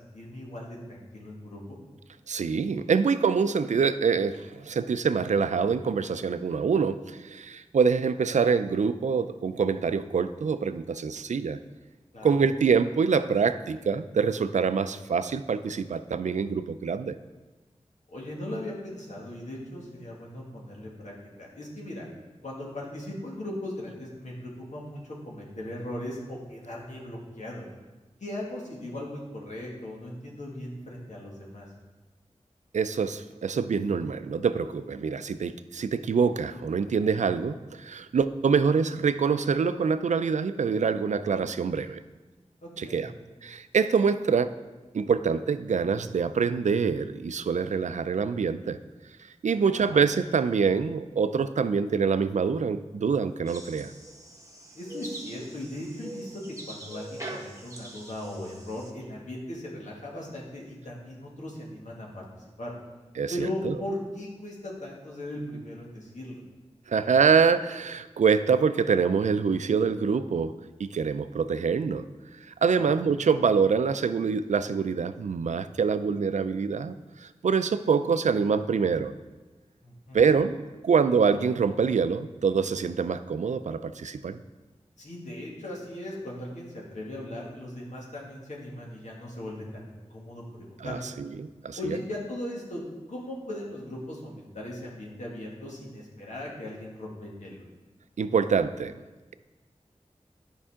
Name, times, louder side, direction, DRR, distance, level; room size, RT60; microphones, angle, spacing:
voice 1, 0.0-1.8 12.1-12.3 18.1-22.1 22.4-27.7 28.2-31.7 42.6-43.1 49.5-50.0 54.7-62.7 63.3-66.4 72.6-72.9 79.8-80.4 85.0-91.0 91.8-92.8 93.1-97.6, left 1 dB, 85° left, -3 dB, 1.9 m, -38 dB
voice 2, 2.3-11.6 12.2-17.1 32.7-42.0 42.8-43.1 43.4-44.5 44.9-48.8 49.4-53.9 63.2-63.8 66.9-70.5 70.8-72.0 72.6-76.9 77.2-79.1 80.1-80.6 80.8-84.4 90.8-92.0 98.2-99.0, right 5 dB, 85° right, 12 dB, 0.4 m, -25 dB
sound 1, 53.5-58.9, right 1 dB, 25° right, 1.4 m, -43 dB
11.5 x 5.4 x 3.6 m, 1.2 s
wide cardioid pair, 60°, 12 cm